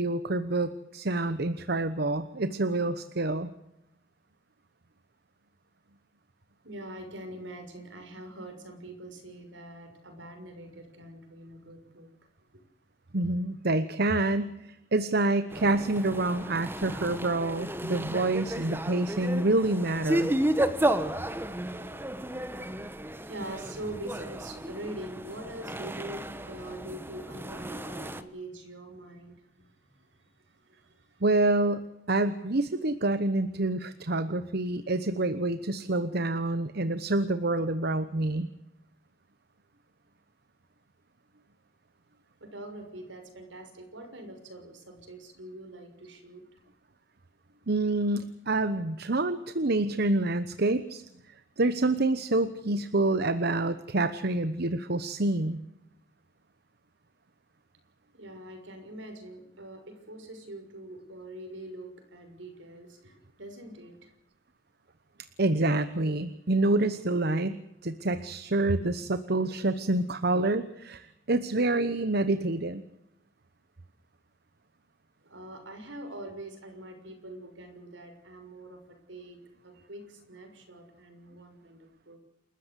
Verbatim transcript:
Mediocre book sound incredible. It's a real skill. Yeah, I can imagine. I have heard some people say that a bad narrator can't ruin a good book. Mhm. They can. It's like casting the wrong actor for a role. The voice and the pacing really matter. 其余就走了。Yeah, so besides reading, what else do you uh, do to unwind or engage your mind? Well, I've recently gotten into photography. It's a great way to slow down and observe the world around me. Photography, that's fantastic. What kind of su- subjects do you like to shoot? Mm, I'm drawn to nature and landscapes. There's something so peaceful about capturing a beautiful scene. Yeah, I can imagine. Uh, it forces you to uh, really look at details, doesn't it? Exactly. You notice the light, the texture, the subtle shifts in color. It's very meditative. Uh, I have always admired people who can do that. I'm more of a take a quick snapshot and move on kind of girl.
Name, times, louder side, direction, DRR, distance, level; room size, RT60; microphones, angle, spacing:
voice 1, 0.0-3.5 13.1-20.3 31.2-38.5 47.7-51.0 51.6-55.6 65.4-72.8, right 2 dB, 55° right, 12 dB, 1.0 m, -27 dB
voice 2, 6.6-12.1 23.2-31.2 42.4-46.6 58.1-64.1 75.2-79.4 79.6-82.2, right 1 dB, 75° right, 5 dB, 6.4 m, -44 dB
sound 1, 15.5-28.2, right 1 dB, 10° right, 1.2 m, -33 dB
29.0 x 13.5 x 8.2 m, 0.87 s
head